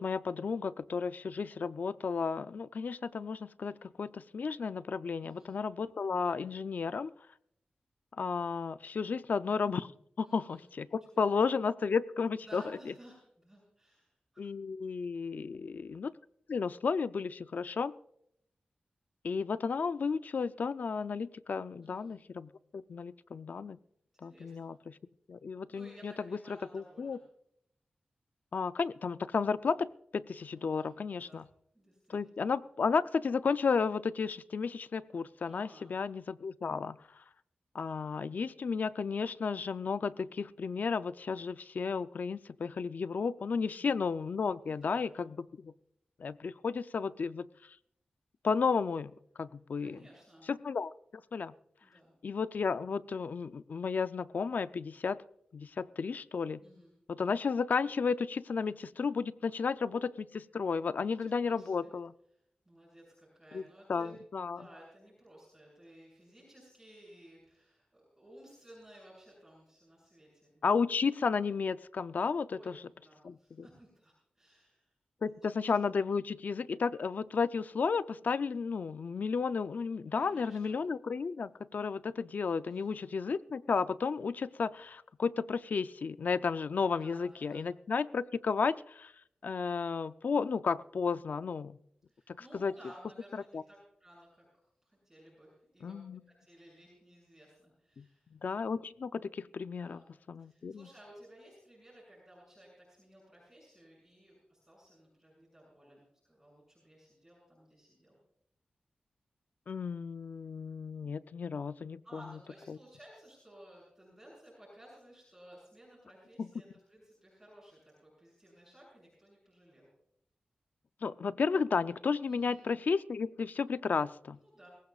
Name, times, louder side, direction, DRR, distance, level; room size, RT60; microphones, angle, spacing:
voice 1, 0.0-7.1 8.2-9.9 10.2-12.6 14.4-16.1 16.5-17.9 19.2-23.8 24.2-25.0 25.3-26.1 26.7-27.2 28.5-31.5 32.1-37.2 37.7-45.7 46.2-47.8 48.4-49.1 49.4-50.0 50.5-51.5 52.2-55.2 55.5-56.6 57.1-62.1 63.5-63.6 63.9-64.6 70.6-72.8 73.2-73.7 75.2-89.1 89.4-91.8 92.3-92.7 93.5-93.6 95.8-96.2 98.0-98.1 98.3-100.0 100.3-100.9 109.7-112.2 112.7-112.8 116.4-116.5 121.0-124.4, left 5 dB, 65° left, 14 dB, 0.4 m, -33 dB
voice 2, 10.2-11.3 12.5-14.4 21.8-22.2 24.1-24.7 25.7-27.2 30.5-31.4 31.7-32.2 35.5-35.9 43.6-44.0 44.6-45.2 49.8-50.5 51.8-52.1 56.6-56.9 59.5-60.0 60.9-61.9 62.7-64.1 64.4-70.8 72.5-74.9 75.2-75.7 80.1-80.8 82.7-83.1 87.0-87.7 92.1-94.5 94.8-96.0 96.3-98.3 99.7-100.1 100.4-108.2 112.0-119.9 122.3-122.7 124.3-124.7, equal, 10° right, -7 dB, 7.2 m, -57 dB
23.5 x 15.5 x 2.4 m, 0.73 s
wide cardioid pair, 110°, 3 cm